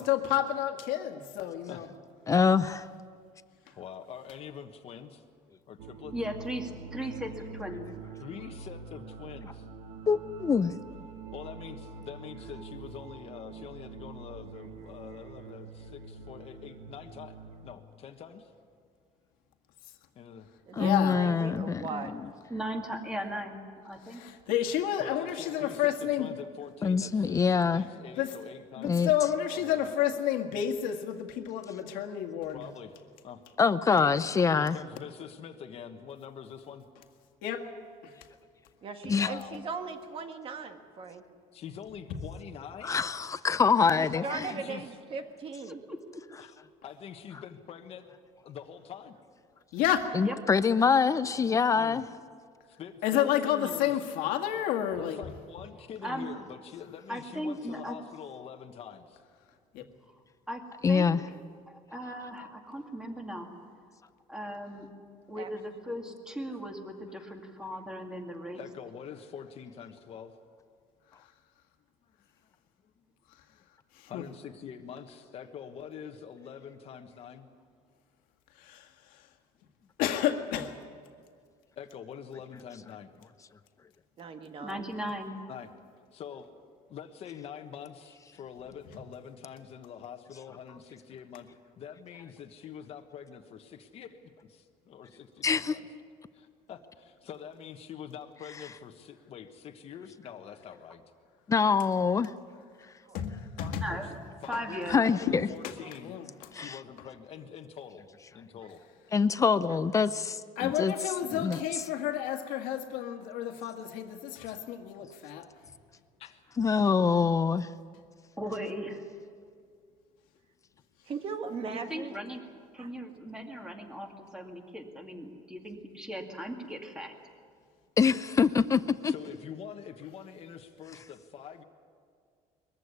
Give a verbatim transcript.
Still popping out kids, so you know. Oh. Wow. Are any of them twins or triplets? Yeah, three three sets of twins. Three sets of twins. Ooh. Well, that means that means that she was only uh, she only had to go to the, the, uh, the six, four, eight, eight, nine times. No, ten times. The, yeah, uh, one. Nine times. Yeah, nine. I think. They, she was. I wonder if she's in a first name. Yeah. But, but still, I wonder if she's on a first name basis with the people at the maternity ward. Probably. Oh, oh gosh, yeah. Missus Smith again. What number is this one? Yep. Yeah, she's and she's only twenty-nine, Frank. She's only twenty-nine? Oh God. She started at age fifteen. I think she's been pregnant the whole time. Yeah. Yep. Pretty much, yeah. Is it like all the same father, or like? Like one kid a um, year, but she, that means I she think went to the I, hospital eleven times. Yep. I think, yeah. Uh, I can't remember now. Um, whether the first two was with a different father, and then the rest. Echo, what is fourteen times twelve? one hundred sixty-eight months. Echo, what is eleven times nine? Echo, what is eleven times nine? ninety-nine. ninety-nine. Nine. So let's say nine months for eleven, eleven times into the hospital, one hundred sixty-eight months. That means that she was not pregnant for sixty-eight months or sixty-eight months. So that means she was not pregnant for six, wait, six years? No, that's not right. No. No, five years. Five years. fourteen, she wasn't pregnant in, in total. In total. In total, that's. I wonder that's, if it was okay that's... for her to ask her husband or the fathers, "Hey, does this dress make me look fat?" No. Boy. Can you imagine running? Can you imagine running after so many kids? I mean, do you think she had time to get fat? So if you want, if you want to intersperse the five.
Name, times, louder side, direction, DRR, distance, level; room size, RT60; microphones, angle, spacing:
voice 1, 0.0-1.9 20.8-21.2 24.1-26.3 28.2-28.3 28.8-32.7 37.4-37.7 42.1-42.2 49.7-50.1 53.0-55.2 59.7-59.8 74.1-74.2 78.6-78.9 80.0-80.8 103.1-103.8 105.3-105.4 105.6-105.7 106.0-106.3 110.6-115.5, left 11 dB, 85° left, 4 dB, 1.9 m, -30 dB
voice 2, 2.3-2.9 10.1-10.7 20.7-22.2 26.8-27.8 28.8-29.1 33.6-34.8 39.1-39.3 42.8-44.5 50.1-52.1 60.8-61.2 95.4-95.8 101.5-102.3 104.9-105.5 106.5-106.8 109.1-110.9 111.3-111.6 116.6-117.7 128.0-129.1, left 5 dB, 20° left, 14 dB, 0.6 m, -25 dB
voice 3, 3.8-5.2 5.7-6.1 8.2-9.6 11.3-17.4 17.6-18.5 20.1-20.5 25.0-29.1 29.5-30.1 32.5-32.9 33.2-33.4 33.9-34.1 34.5-36.8 39.1-39.6 41.5-43.0 44.0-44.8 46.4-46.5 46.8-48.1 48.4-49.2 51.5-52.0 52.8-54.0 55.0-59.2 68.5-70.3 73.0-73.1 74.1-77.5 81.8-83.1 85.5-85.7 86.1-86.5 86.9-91.5 91.8-95.8 96.3-101.0 103.6-104.0 104.4-106.1 106.5-108.0 108.3-108.8 116.2-116.4 129.0-131.6, left 8 dB, 45° left, 4 dB, 1.3 m, -45 dB
sound 1, 5.8-17.8, right 5 dB, 85° right, 1.7 m, -45 dB
voice 4, 6.1-7.9 22.5-23.6 23.9-24.2 45.7-46.2 50.2-50.4 56.0-56.3 57.1-58.0 60.5-61.1 61.7-63.5 64.3-64.9 65.3-68.6 84.6-85.5 103.8-104.1 104.5-105.0 118.4-119.0 121.7-122.4 122.7-127.1, equal, 5° right, 3 dB, 2.3 m, -38 dB
voice 5, 20.7-22.1 24.5-24.6 38.8-41.2 44.0-45.8 65.3-65.5 84.2-84.9 103.0-103.2 103.6-103.7 105.8-105.9 106.6-106.7 121.0-122.1 122.8-122.9, right 5 dB, 40° right, 6 dB, 1.8 m, -39 dB
22.0 x 15.0 x 9.8 m, 2.1 s
cardioid pair, 140°, 14 cm